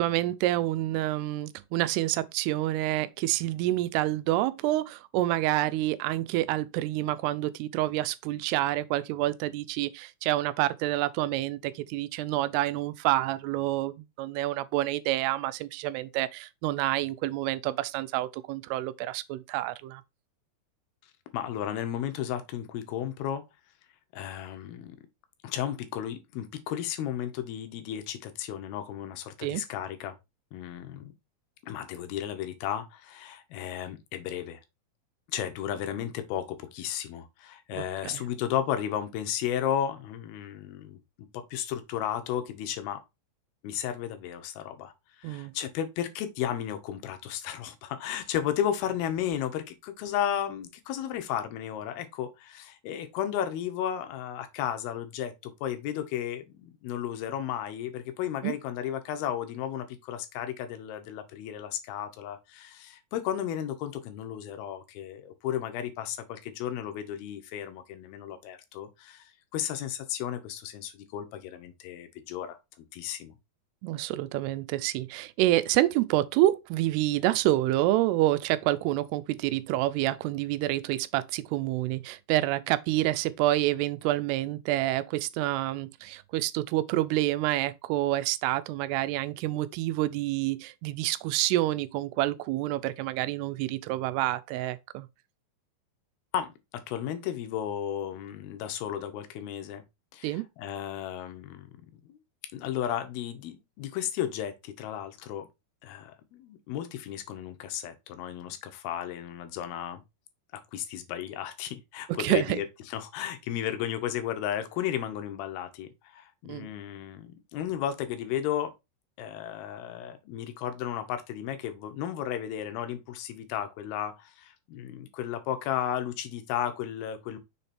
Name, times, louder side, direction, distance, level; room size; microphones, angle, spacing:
voice 1, 0.0-20.0 29.4-29.6 37.8-38.2 45.2-45.5 58.4-58.5 73.8-95.1 100.2-100.5 112.1-112.6 116.5-116.7, right 16 dB, 85° right, 2.6 m, -28 dB
voice 2, 21.3-23.4 24.1-25.0 25.4-30.2 30.5-31.1 31.6-34.6 35.3-43.0 43.6-73.3 96.3-99.8 100.1-101.7 102.1-102.2 102.5-105.5 105.8-110.0 110.5-118.7 119.2-127.4, left 10 dB, 75° left, 2.6 m, -34 dB
6.8 x 3.4 x 4.2 m
omnidirectional pair, 4.6 m